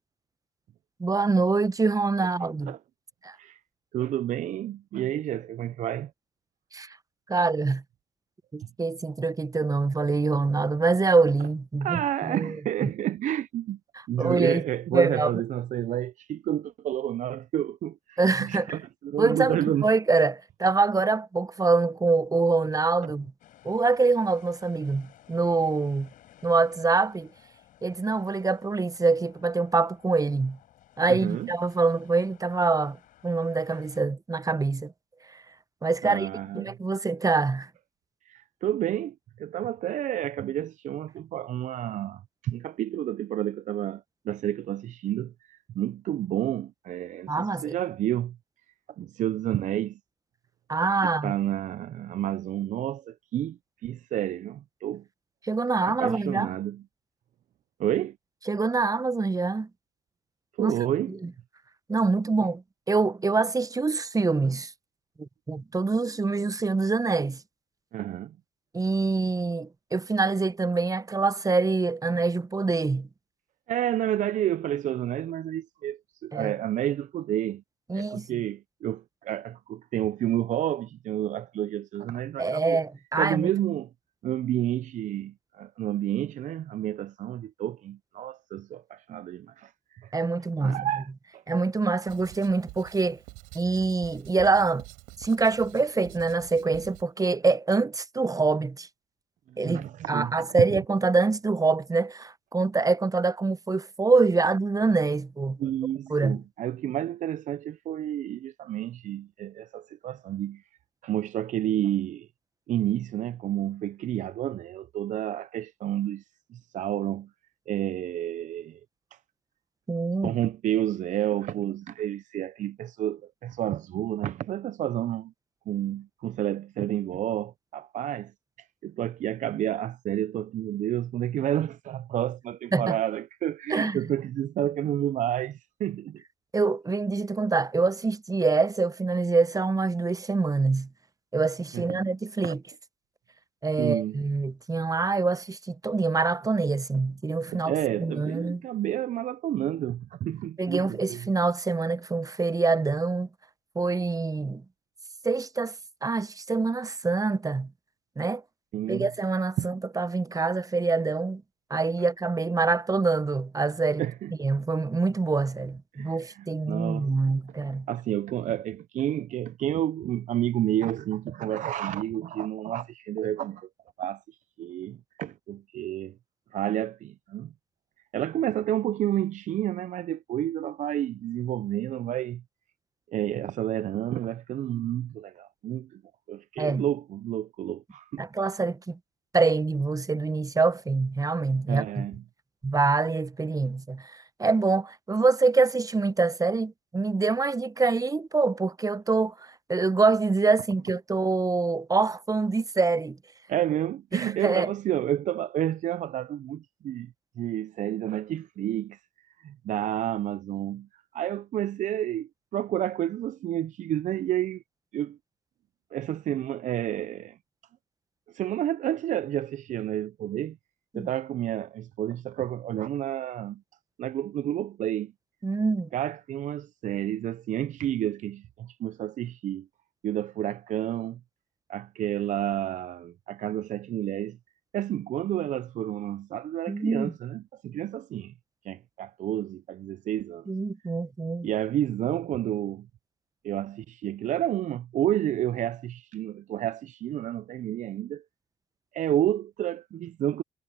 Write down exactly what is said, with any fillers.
Boa noite, Ronaldo. Tudo bem? E aí, Jéssica, como é que vai? Cara, esqueci, troquei teu nome, falei Ronaldo, mas é Olímpio. Ah, Oi, aí, eu ia Ronaldo. fazer isso, não sei, mas quando tu falou Ronaldo, eu Foi, sabe o que não foi, cara? Tava agora há pouco falando com o Ronaldo, o, aquele Ronaldo, nosso amigo, no, no WhatsApp. Ele disse, não, vou ligar pro Ulisses aqui pra bater um papo com ele. Aí Uhum. tava falando com ele, tava com o nome da cabeça na cabeça. Mas, cara, e aí, como Ah, é que você tá? tô bem. Eu tava até. Acabei de assistir uma, tempo- uma, um capítulo da temporada que eu tava. Da série que eu tô assistindo. Muito bom. É, não sei Ah, se mas... você já viu. O Senhor dos Anéis, que Ah, tá na Amazon. Nossa, que, que série, viu? Tô chegou na Amazon já? apaixonado. Oi? Chegou na Amazon já? Não Foi. sabia. Não, muito bom. Eu, eu assisti os filmes, todos os filmes do Senhor dos Anéis. Aham. E eu finalizei também aquela série Anéis do Poder. É, na verdade, eu falei Senhor dos Anéis, mas é isso mesmo. É, É Anéis do Poder. É isso. porque eu, a- a- tem o filme O Hobbit, tem o- a trilogia dos Senhor dos Anéis, acabou É, que é ah, é do muito. mesmo ambiente, no ambiente, né? Ambientação de Tolkien. Nossa, eu sou apaixonado demais. É muito massa, cara. É muito massa, eu gostei muito, porque. E, e ela se encaixou perfeito, né, na sequência, porque é antes do Hobbit. Ele, a, a Sim. série é contada antes do Hobbit, né? Conta, é contada como foi forjado os anéis, pô. Loucura. Isso. Aí o que mais interessante foi justamente é, essa situação de mostrou aquele início, né? Como foi criado o anel, toda a questão dos de Sauron, é, Sim, corromper os elfos, ele ser aquele pessoa, pessoa azul, né? Não é persuasão não, com, com Cele- Celebrimbor. Rapaz, eu tô aqui, acabei a, a série, eu tô aqui, meu Deus, quando é que vai lançar a próxima temporada? Eu tô aqui desesperado que eu não vi mais. eu vim, deixa eu te contar, eu assisti essa, eu finalizei essa há umas duas semanas. Eu assisti na Uhum. Netflix. É, Sim. tinha lá, eu assisti todinha, maratonei, assim. Tirei um final de É, também semana. acabei maratonando Peguei um- tudo. esse final de semana que foi um feriadão. Foi sexta, ah, acho que Semana Santa, né? Peguei a Sim. Semana Santa, tava em casa, feriadão. Aí acabei maratonando a série que tinha. Foi muito boa a série. Gostei Nossa. demais, cara. Assim, eu, con- é, é, quem, quem, quem é o amigo meu, assim, que conversa comigo, que não, não assistiu, eu recomendo pra assistir, porque vale a pena. Né? Ela começa até um pouquinho lentinha, né? Mas depois ela vai desenvolvendo, vai é, acelerando, e vai ficando muito legal, muito bom. Eu fiquei É, louco, louco, louco. aquela série que prende você do início ao fim, realmente, realmente. É, Vale a experiência. É bom. Você que assiste muita série, me dê umas dicas aí, pô, porque eu tô. Eu gosto de dizer assim, que eu tô órfão de série. é mesmo. Eu tava assim, ó, eu, tava, eu tinha rodado um monte de, de série da Netflix, da Amazon. Aí eu comecei a procurar coisas assim antigas, né? E aí eu essa semana, é, semana re- antes de, de assistir a Anéis do Poder, eu tava com minha esposa, a gente tá procurando- olhando na, na Glo- no Globoplay. Hum, Cara, tem umas séries assim antigas que a gente, a gente começou a assistir. Hilda Furacão, aquela A Casa das Sete Mulheres. E, assim, quando elas foram lançadas, eu era sim, criança, né? Assim, criança assim, tinha catorze para dezesseis anos. sim, sim, sim. E a visão quando eu assisti aquilo era uma. Hoje eu reassistindo, eu tô reassistindo, né? Não terminei ainda. É outra visão que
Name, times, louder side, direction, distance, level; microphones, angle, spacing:
voice 1, 1.0-2.7 3.2-3.4 6.7-7.0 7.3-7.8 8.5-12.0 12.3-12.6 12.8-12.9 14.2-14.6 14.9-15.3 18.2-18.8 19.2-23.3 23.6-26.1 26.4-27.3 27.8-30.6 31.0-33.0 33.2-34.9 35.3-35.4 35.8-36.3 36.5-37.7 47.3-47.8 50.7-51.3 55.4-56.5 58.5-59.7 60.6-60.7 61.1-61.3 61.9-64.7 65.2-67.4 68.7-73.1 76.3-76.5 77.9-78.3 82.4-83.5 90.1-90.8 91.5-93.2 93.5-94.8 95.2-98.9 99.6-105.6 106.1-106.4 119.9-120.4 132.7-133.0 133.7-134.0 136.5-140.9 141.3-142.6 143.6-148.6 150.6-153.3 153.7-154.6 155.2-155.8 156.0-157.7 158.2-158.4 158.9-161.4 161.7-164.0 164.4-167.9 186.6-186.9 188.2-189.0 189.3-192.1 192.6-203.2 204.1-204.7 220.9-221.1 225.4-225.9 236.7-237.1 240.5-241.5, right 4 dB, 25° right, 0.9 m, -25 dB
voice 2, 3.9-6.1 7.4-7.5 11.8-13.8 14.1-19.8 31.1-31.5 36.0-36.8 38.3-48.4 49.0-50.0 51.0-55.0 55.9-56.8 57.8-58.2 60.6-61.1 67.9-68.3 73.7-77.6 77.9-82.8 83.2-83.9 84.2-90.1 90.6-91.4 99.6-100.4 105.6-110.6 111.0-112.3 112.7-116.2 116.5-117.3 117.7-118.8 120.2-125.3 125.7-128.3 128.6-136.2 141.7-142.1 142.4-142.5 143.8-144.2 147.5-151.3 158.7-159.0 159.6-159.7 164.0-164.3 165.9-167.1 167.9-173.7 174.0-174.2 174.6-176.1 176.5-177.5 178.1-182.4 183.1-186.0 186.3-188.2 191.7-192.2 203.5-214.6 214.9-215.2 215.9-217.4 218.3-220.6 220.9-223.6 224.0-225.1 225.9-229.7 230.0-231.2 231.7-234.4 234.7-238.3 238.6-240.5 241.4-242.9 243.4-248.2 248.9-250.4, right 12 dB, 65° right, 0.7 m, -30 dB
sound 1, 23.4-34.0, left 12 dB, 70° left, 6.8 m, -57 dB
Writing, 92.1-97.1, right 23 dB, 85° right, 4.9 m, -47 dB
hypercardioid pair, 55°, 14 cm